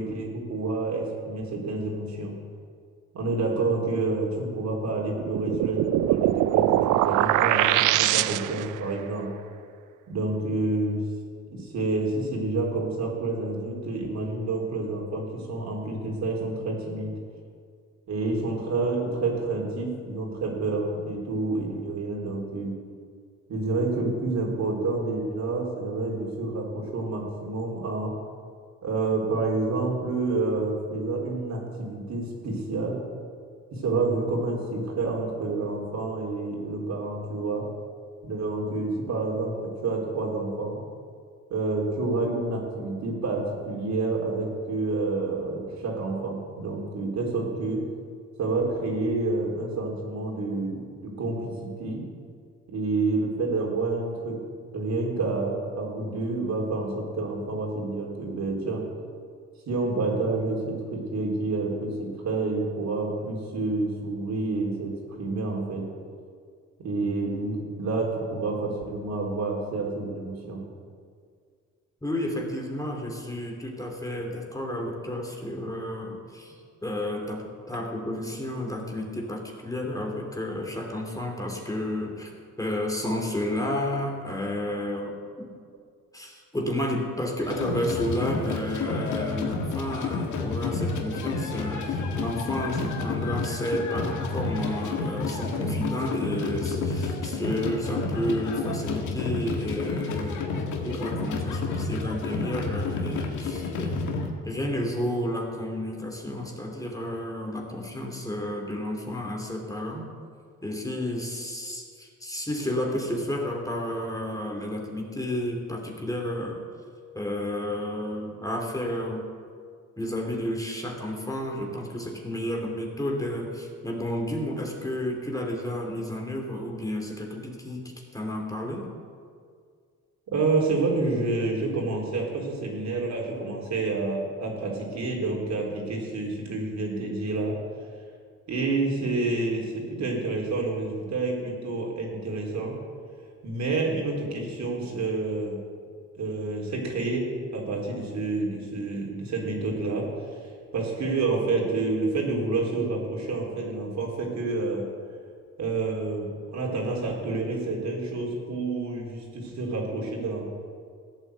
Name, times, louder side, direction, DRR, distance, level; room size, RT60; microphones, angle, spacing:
voice 1, 0.0-2.4 3.1-9.3 10.1-11.0 11.5-17.1 18.1-22.7 23.5-28.1 28.8-33.0 33.7-37.7 38.2-40.8 41.5-47.8 48.4-52.0 52.7-54.4 54.7-58.8 59.7-65.9 66.8-70.6 130.3-137.5 138.5-142.8 143.4-145.6 146.2-150.1 150.7-154.9 155.6-160.4, right 3 dB, 65° right, -1 dB, 4.0 m, -28 dB
sound 1, 5.2-8.8, right 14 dB, 80° right, 0.5 m, -22 dB
voice 2, 72.0-76.5 76.8-82.3 82.6-85.5 86.1-104.0 104.4-110.1 110.6-116.6 117.1-119.2 120.0-128.9, left 1 dB, 10° left, 1 dB, 2.8 m, -31 dB
sound 2, 87.4-104.3, left 4 dB, 80° left, 2.0 m, -30 dB
15.5 x 8.9 x 8.1 m, 2.1 s
cardioid pair, 90°, 30 cm